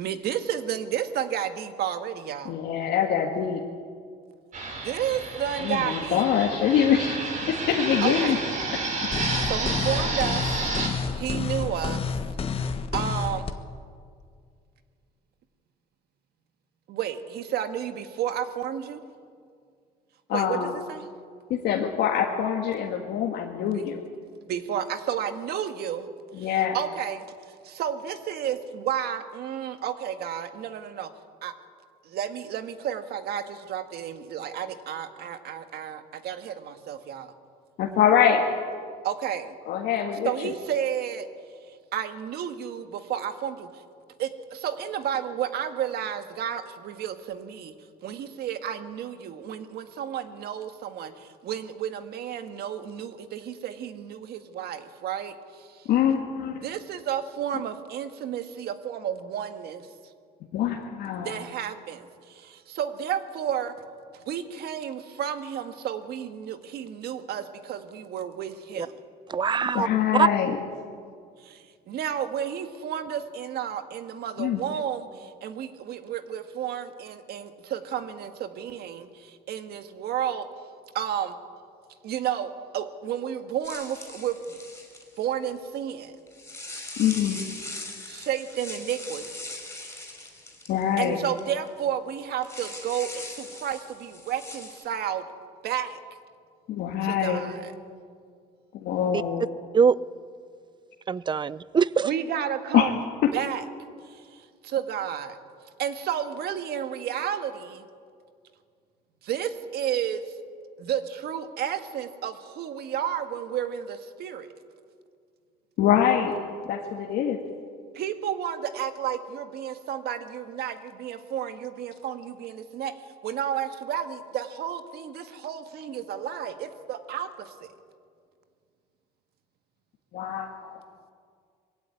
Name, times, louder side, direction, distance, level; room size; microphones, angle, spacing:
voice 1, 0.0-2.5 4.8-6.2 8.0-8.4 9.4-10.4 10.8-12.1 12.6-13.6 16.9-19.0 20.3-21.0 23.7-23.8 24.5-26.1 26.4-31.1 31.4-31.5 32.0-37.3 39.0-39.5 40.2-41.3 41.7-43.8 44.2-47.7 48.0-55.9 56.6-59.9 61.2-63.7 64.1-68.9 71.4-80.4 80.9-81.3 82.0-84.6 85.2-86.1 88.1-89.3 91.0-95.2 95.6-96.0 97.0-97.7 102.0-103.0 103.3-103.6 104.0-105.4 105.8-107.8 109.2-110.2 110.8-114.5 117.9-122.9 123.2-127.7, right 9 dB, 70° right, 1.7 m, -32 dB
voice 2, 2.5-3.6 5.6-7.2 7.5-8.4 20.3-20.8 21.5-24.0 26.3-26.8 37.8-38.4 39.7-40.5 55.9-56.6 60.5-61.4 69.7-70.6 74.4-74.6 87.0-87.4 90.7-91.2 96.7-97.4 98.7-99.5 102.7-102.9 115.8-116.4 116.6-117.4 130.1-130.8, left 9 dB, 75° left, 1.9 m, -24 dB
Fixed-wing aircraft airplane, 4.5-10.9, right 3 dB, 50° right, 5.2 m, -30 dB
sound 1, 9.1-13.5, left 5 dB, 35° left, 1.4 m, -29 dB
voice 3, 69.3-69.9 70.1-70.3 99.1-99.2 99.7-100.0 101.1-102.1, right 6 dB, 25° right, 0.5 m, -22 dB
sound 2, 83.6-85.2 86.3-91.4 91.7-91.8 92.4-94.8, left 2 dB, 15° left, 5.9 m, -40 dB
21.5 x 16.0 x 9.7 m
cardioid pair, 110°, 17 cm